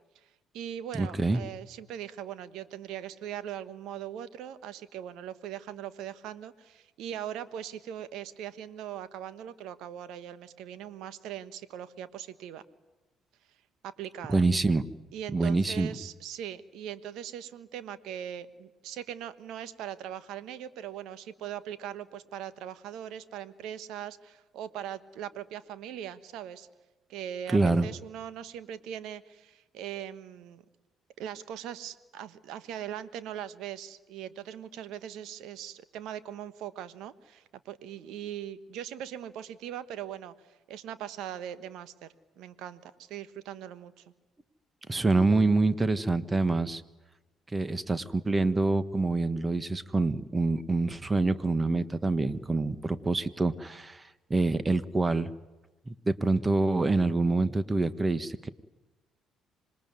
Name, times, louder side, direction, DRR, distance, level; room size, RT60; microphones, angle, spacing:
voice 1, 0.1-12.6 13.5-13.6 13.8-14.4 15.1-26.7 27.1-30.6 31.2-44.1, right 10 dB, 70° right, 13 dB, 1.3 m, -40 dB
voice 2, 1.0-1.4 14.3-14.8 15.3-15.9 27.5-27.9 44.9-46.8 47.5-55.3 55.9-58.5, right 3 dB, 25° right, 13 dB, 1.6 m, -26 dB
26.5 x 21.0 x 9.6 m, 1.1 s
hypercardioid pair, 55°, 0 cm